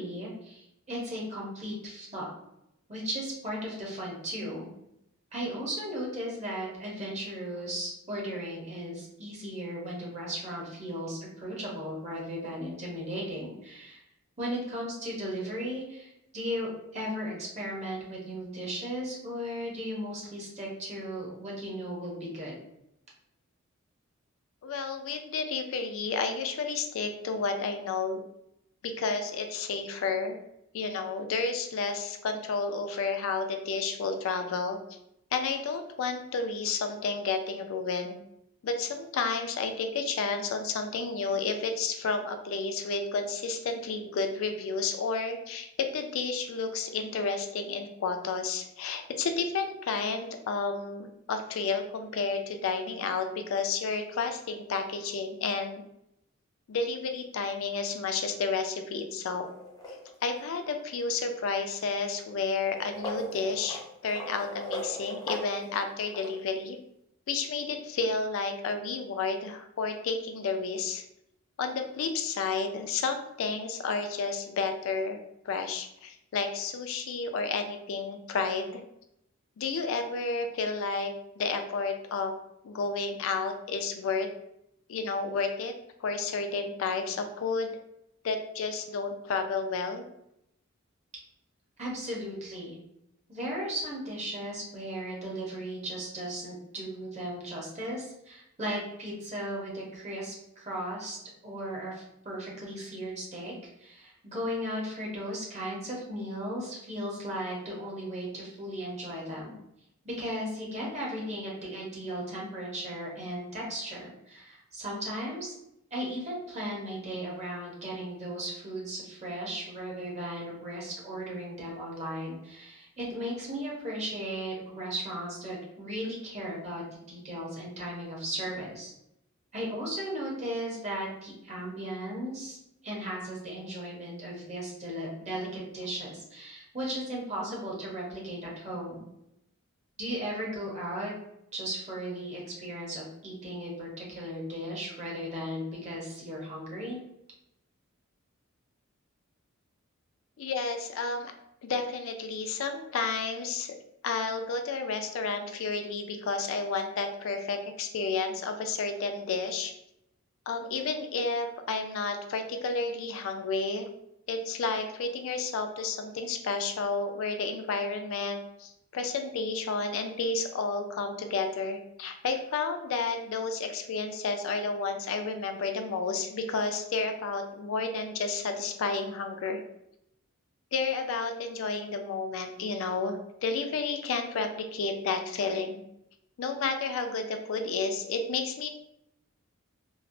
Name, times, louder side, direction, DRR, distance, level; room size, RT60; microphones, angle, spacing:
voice 1, 0.0-2.3 2.9-4.7 5.3-14.0 14.4-22.6 91.8-92.8 93.3-101.2 101.4-103.5 103.8-109.5 110.0-115.5 115.9-128.9 129.5-132.6 132.8-139.0 140.0-141.1 141.5-147.0, equal, 35° right, -4 dB, 0.8 m, -36 dB
voice 2, 24.6-28.2 28.8-30.4 30.7-34.8 35.3-38.2 38.6-55.8 56.7-59.5 60.2-66.8 67.3-71.0 71.6-78.8 79.6-82.3 82.6-84.3 84.9-85.7 86.0-87.7 88.2-90.1 150.4-151.3 151.6-153.7 154.0-159.7 160.5-163.9 164.3-179.6 180.7-185.8 186.4-188.7, left 4 dB, 75° left, 6 dB, 0.4 m, -31 dB
sound 1, 59.4-60.4 61.4-61.5 62.5-66.3, equal, 15° left, 0.5 m, -40 dB
3.0 x 2.0 x 2.5 m, 0.81 s
head